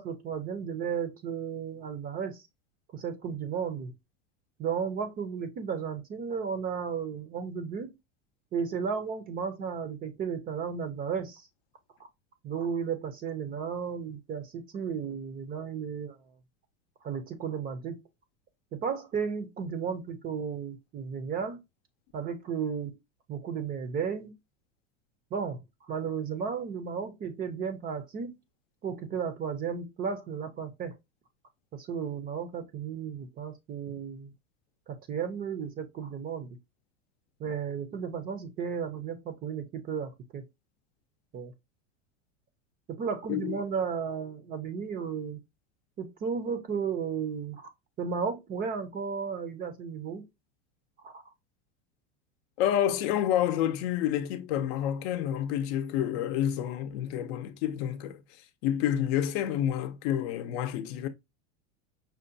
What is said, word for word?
le troisième devait être Alvarez pour cette Coupe du Monde. Donc, on voit que pour l'équipe d'Argentine, on a onze buts. Et c'est là où on commence à détecter les talents d'Alvarez. D'où il est passé maintenant, il était à City et maintenant il est à Atlético de Madrid. Je pense que c'était une Coupe du Monde plutôt géniale, avec euh, beaucoup de merveilles. Bon, malheureusement, le Maroc qui était bien parti pour occuper la troisième place ne l'a pas fait. Parce que le Maroc a fini, je pense, que quatrième de cette Coupe du Monde. Mais de toute façon, c'était la première fois pour une équipe africaine. Bon. Et pour la Coupe du Monde à, à venir, euh, je trouve que euh, le Maroc pourrait encore arriver à ce niveau. Euh, si on voit aujourd'hui l'équipe marocaine, on peut dire que euh, ils ont une très bonne équipe, donc euh, ils peuvent mieux faire, mais moi, que euh, moi je dirais.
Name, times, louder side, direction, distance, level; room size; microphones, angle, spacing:
voice 1, 0.0-2.4 2.9-3.9 4.6-7.9 8.5-11.5 12.4-16.2 17.0-18.0 18.7-21.6 22.1-22.9 23.3-24.3 25.3-28.4 28.8-30.9 31.7-34.3 34.9-36.6 37.4-40.4 41.3-41.5 42.9-45.4 46.0-47.7 48.0-50.2 51.0-51.2, right 6 dB, 25° right, 0.5 m, -34 dB
voice 2, 52.6-58.2 58.6-61.1, left 10 dB, 60° left, 0.6 m, -29 dB
5.6 x 2.2 x 2.6 m
supercardioid pair, 125°, 35 cm